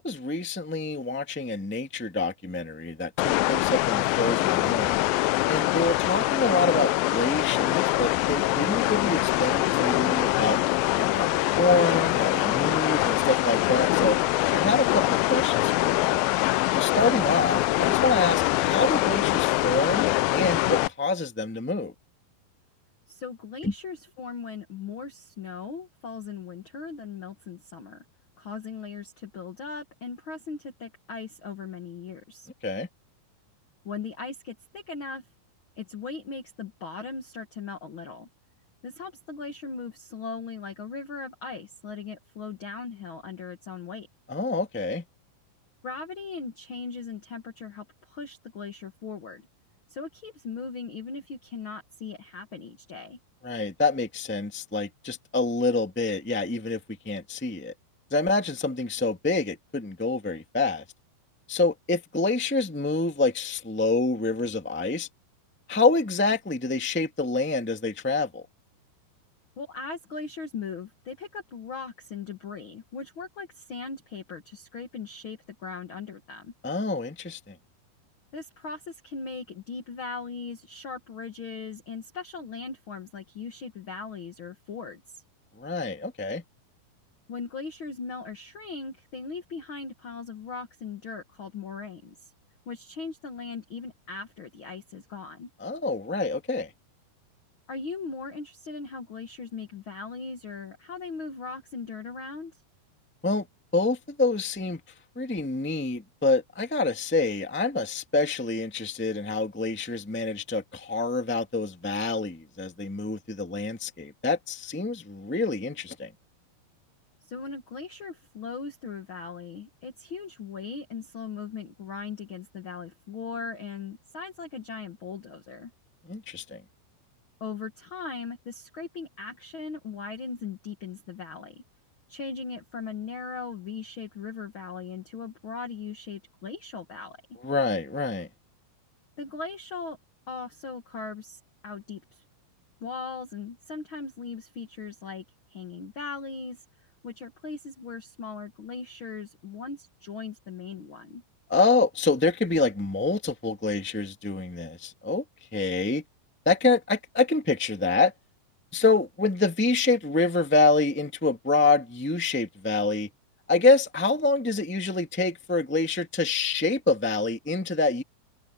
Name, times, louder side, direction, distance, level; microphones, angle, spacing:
voice 1, 0.0-5.0 5.5-10.6 11.0-14.2 14.5-16.2 16.7-21.9 23.6-23.7 32.6-32.9 44.3-45.0 53.4-56.8 57.0-57.7 58.1-60.8 61.5-65.1 65.7-68.4 76.6-77.5 85.6-86.4 95.6-96.7 103.2-103.5 103.7-104.8 105.1-116.1 126.0-126.6 137.4-138.3 151.5-155.2 155.5-156.0 156.4-158.1 158.7-163.1 163.5-168.0, left 3 dB, 10° left, 0.7 m, -26 dB
sound 1, 3.2-20.9, left 20 dB, 80° left, 2.1 m, -24 dB
voice 2, 23.1-28.0 28.4-32.5 33.8-35.2 35.7-38.3 38.8-44.1 45.8-49.5 49.9-53.2 69.6-76.5 78.3-85.2 87.3-92.3 92.7-95.5 97.7-102.5 117.2-125.7 127.4-131.6 132.1-137.1 139.2-140.0 140.3-142.2 142.8-145.2 145.5-146.6 147.0-151.2, left 5 dB, 65° left, 1.2 m, -38 dB
omnidirectional pair, 4.5 m